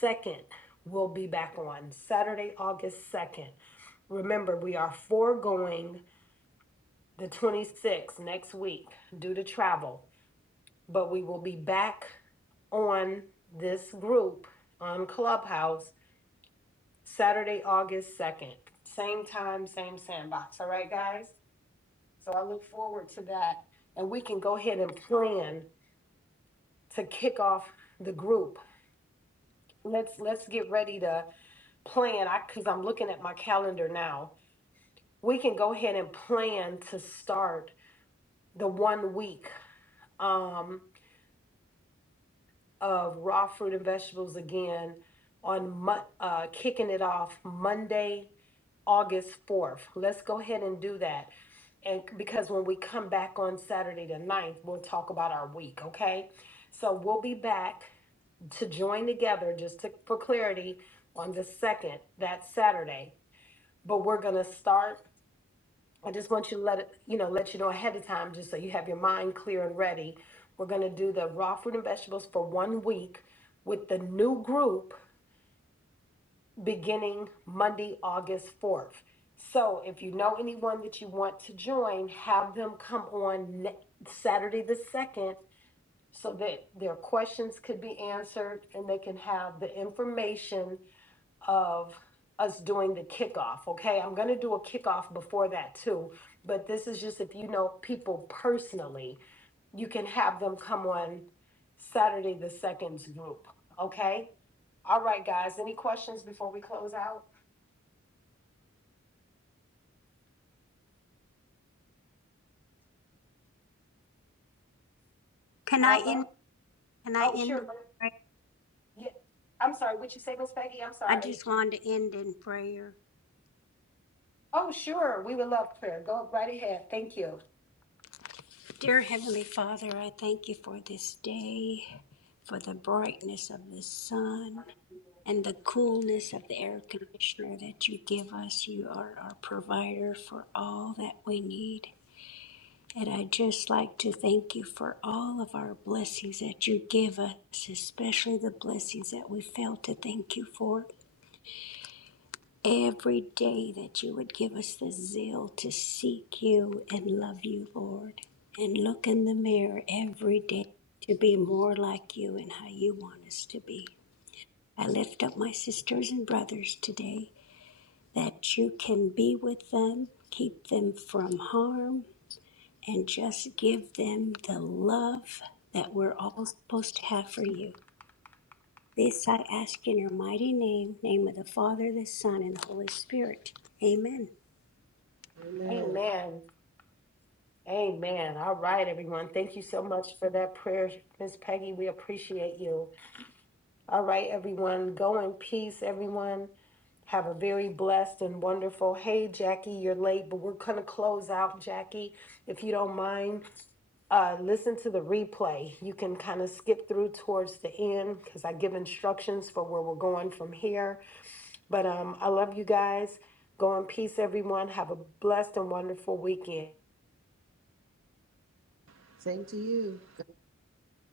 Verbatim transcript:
second, we'll be back on. Saturday, August second. Remember, we are foregoing the twenty-sixth next week due to travel. But we will be back on this group on Clubhouse Saturday, August second. Same time, same sandbox. All right, guys? So I look forward to that. And we can go ahead and plan to kick off the group. Let's let's get ready to plan. I because I'm looking at my calendar now. We can go ahead and plan to start the one week um, of raw fruit and vegetables again on Mo- uh, kicking it off Monday, August fourth. Let's go ahead and do that. And because when we come back on Saturday the ninth, we'll talk about our week, okay? So we'll be back to join together, just to, for clarity, on the second, that Saturday. But we're going to start. I just want you to let it, you know, let you know ahead of time, just so you have your mind clear and ready. We're going to do the raw fruit and vegetables for one week with the new group beginning Monday, August fourth. So if you know anyone that you want to join, have them come on ne- Saturday the second so that their questions could be answered and they can have the information of us doing the kickoff. Okay, I'm going to do a kickoff before that too, but this is just if you know people personally, you can have them come on Saturday the second's group. Okay, all right, guys, any questions before we close out? Can I in, Uh-huh. can I Oh, end sure. in prayer? Yeah. I'm sorry, what you say, Miss Peggy? I'm I sorry. just wanted to end in prayer. Oh, sure. We would love prayer. Go right ahead. Thank you. Dear Heavenly Father, I thank you for this day, for the brightness of the sun and the coolness of the air conditioner that you give us. You are our provider for all that we need. And I'd just like to thank you for all of our blessings that you give us, especially the blessings that we fail to thank you for. Every day that you would give us the zeal to seek you and love you, Lord, and look in the mirror every day to be more like you and how you want us to be. I lift up my sisters and brothers today, that you can be with them, keep them from harm, and just give them the love that we're all supposed to have for you. This I ask in your mighty name, name of the Father, the Son, and the Holy Spirit. Amen. Amen. Amen. Amen. All right, everyone. Thank you so much for that prayer, Miss Peggy. We appreciate you. All right, everyone. Go in peace, everyone. Have a very blessed and wonderful. Hey, Jackie, you're late, but we're going to close out, Jackie. If you don't mind, uh, listen to the replay. You can kind of skip through towards the end because I give instructions for where we're going from here. But um, I love you guys. Go in peace, everyone. Have a blessed and wonderful weekend. Same to you.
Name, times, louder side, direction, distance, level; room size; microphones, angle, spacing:
voice 1, 0.0-6.0 7.2-10.0 10.9-12.2 12.7-15.9 17.1-18.6 18.9-21.3 22.3-23.6 24.0-25.6 26.9-28.8 29.8-34.3 35.2-37.9 38.5-39.8 40.2-40.8 42.8-45.0 45.4-48.3 48.9-57.9 58.4-63.1 63.4-63.6 63.8-65.0 66.0-73.4 73.7-75.0 76.6-79.0 79.4-85.4 86.1-91.1 91.4-92.0 92.4-99.5 99.7-101.2 101.8-104.3 104.8-107.2 115.8-116.2 117.2-117.8 119.0-119.1 119.6-121.4 124.5-127.4 134.9-135.0 185.7-186.4 187.7-193.3 193.9-196.5 197.1-203.6 204.1-213.3 213.6-216.7, left 2 dB, 10° left, 0.6 m, -32 dB
voice 2, 115.7-116.2 117.0-117.6 118.0-118.1 121.1-122.9 128.2-132.0 132.5-134.7 135.3-141.9 142.2-142.6 142.9-150.9 151.4-152.1 152.6-158.1 158.5-160.7 161.1-163.9 164.3-164.4 164.8-167.3 167.5-167.7 168.1-172.1 172.3-172.4 172.8-177.7 179.0-183.4 183.8-184.3, left 5 dB, 90° left, 0.6 m, -31 dB
voice 3, 185.4-186.0 218.9-220.2, right 4 dB, 70° right, 0.7 m, -35 dB
16.5 x 16.0 x 2.5 m
head